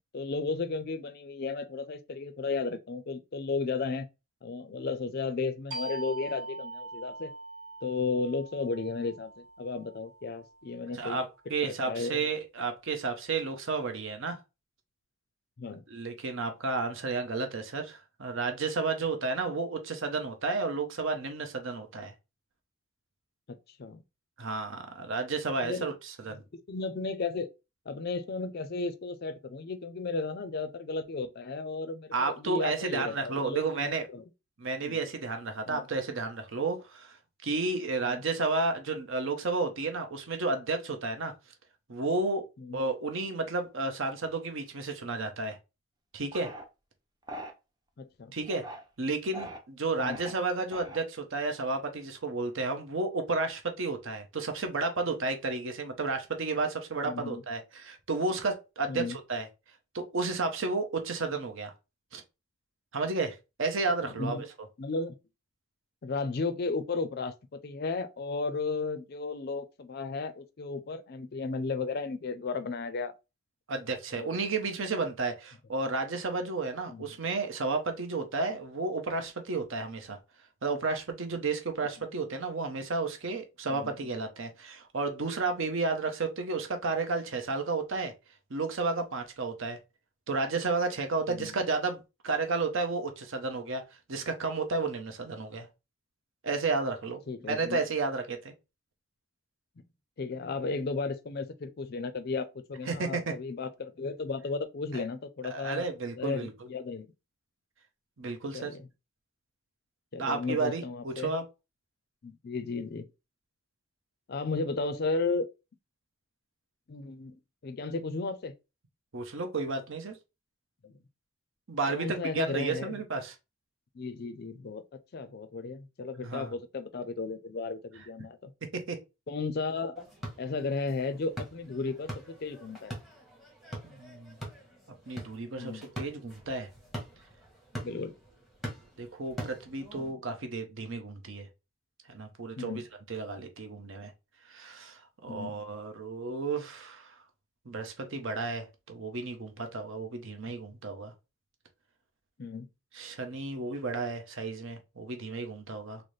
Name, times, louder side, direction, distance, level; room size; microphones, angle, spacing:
voice 1, 0.1-4.1 4.4-7.3 7.8-11.2 11.6-12.2 15.6-15.8 23.5-24.0 25.6-25.9 26.5-27.5 27.9-34.2 34.8-35.0 35.7-35.9 38.0-38.2 42.6-42.8 48.0-48.3 50.0-50.2 57.0-57.4 58.9-59.2 64.0-64.4 64.8-65.2 66.0-73.1 74.1-74.4 76.9-77.0 83.7-83.9 91.3-91.6 97.3-97.8 100.2-105.9 106.2-107.1 108.5-108.9 110.1-111.3 112.2-113.1 114.3-115.5 116.9-118.5 120.8-120.9 121.9-123.0 123.9-124.8 125.1-128.5 129.3-130.0 130.4-132.1 132.4-132.9 135.6-135.8 137.8-138.1 140.0-140.2 142.6-142.8 145.3-145.5 152.4-152.7, left 4 dB, 45° left, 0.4 m, -34 dB
sound 1, 5.7-11.0, right 2 dB, 85° right, 1.1 m, -42 dB
voice 2, 10.9-14.4 15.9-22.1 24.4-26.4 32.1-34.1 34.6-37.2 37.4-41.3 41.9-42.4 42.7-45.6 46.1-46.5 48.3-48.7 49.0-59.0 59.3-59.5 59.9-61.7 62.1-62.2 62.9-64.4 73.7-80.2 80.6-88.1 88.5-89.8 90.3-92.0 92.2-93.8 94.1-95.7 96.4-97.2 97.5-98.5 102.9-103.3 104.9-105.0 105.4-106.5 108.2-108.7 110.2-111.4 119.1-120.2 121.7-123.3 126.2-126.5 128.7-129.0 133.8-134.4 135.1-136.7 137.9-138.0 139.0-141.5 142.1-144.1 144.5-147.2 147.7-151.1 152.9-156.0, right 3 dB, 60° right, 0.7 m, -32 dB
sound 2, 46.3-46.7 47.3-47.5 48.4-48.9 49.3-49.6 50.0-50.3 50.7-51.2, right 1 dB, 20° right, 0.5 m, -42 dB
sound 3, 130.0-140.1, equal, ahead, 0.9 m, -44 dB
3.9 x 2.0 x 3.2 m
head